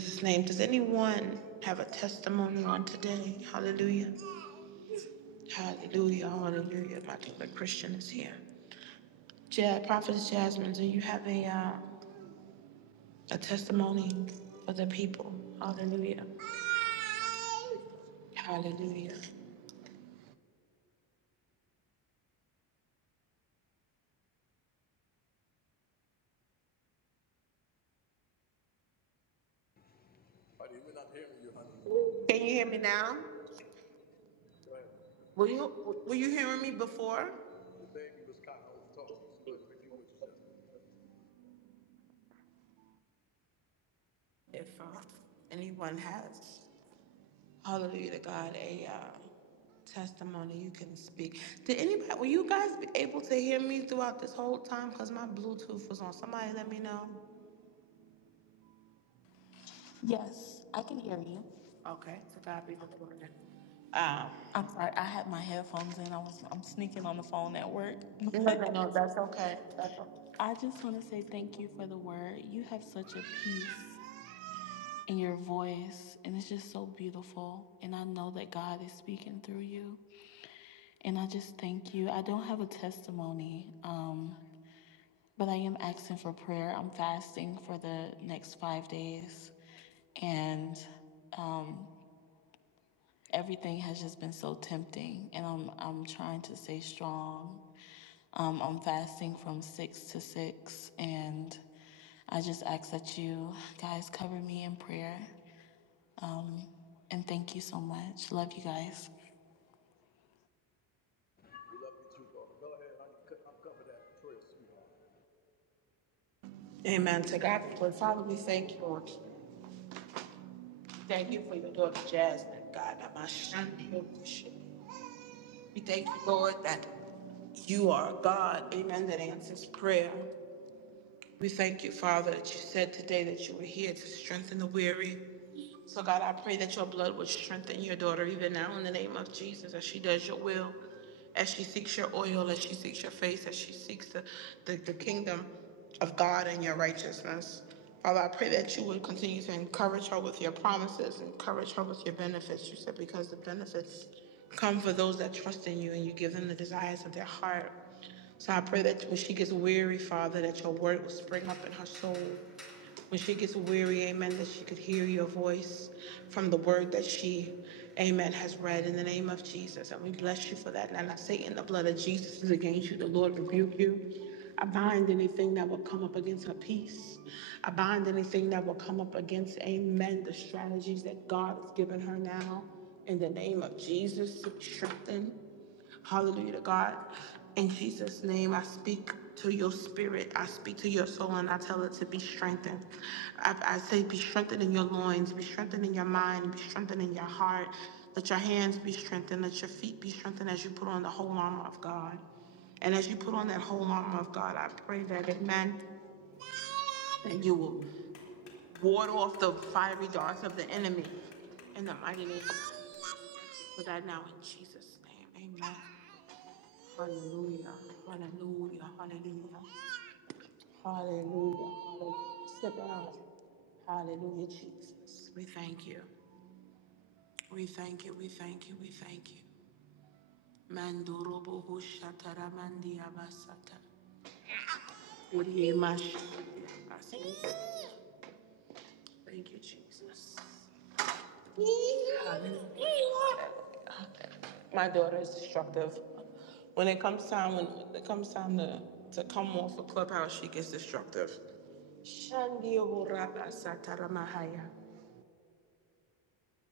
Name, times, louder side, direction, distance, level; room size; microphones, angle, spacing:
voice 1, 0.0-20.3 31.9-33.3 35.4-37.4 39.5-39.6 41.0-41.1 41.4-41.6 44.5-45.1 45.5-46.6 47.6-49.2 49.9-57.5 59.5-60.0 61.8-64.5 65.8-65.9 66.7-67.6 67.9-68.0 68.3-70.4 71.3-72.6 73.1-75.1 116.4-130.3 130.6-130.7 131.2-162.4 162.8-208.1 208.6-220.5 220.7-223.2 223.9-226.1 226.4-226.7 227.5-229.4 230.7-238.4 238.7-255.2, right 12 dB, 75° right, 0.8 m, -35 dB
voice 2, 29.8-31.9 33.3-34.0 34.4-35.4 37.6-41.3 111.4-115.3, left 4 dB, 25° left, 0.3 m, -54 dB
voice 3, 59.5-61.7 62.8-62.9 64.5-68.6 69.8-70.0 70.4-73.9 75.1-84.4 84.7-85.0 85.4-91.0 91.3-91.9 93.3-105.7 106.2-106.7 107.1-109.3, left 14 dB, 65° left, 0.6 m, -39 dB
sound 1, 161.3-171.0 171.3-172.5, right 1 dB, ahead, 3.6 m, -57 dB
Clapping, 206.3-212.9, left 4 dB, 85° left, 3.9 m, -57 dB
22.0 x 18.5 x 2.8 m
cardioid pair, 170°, 48 cm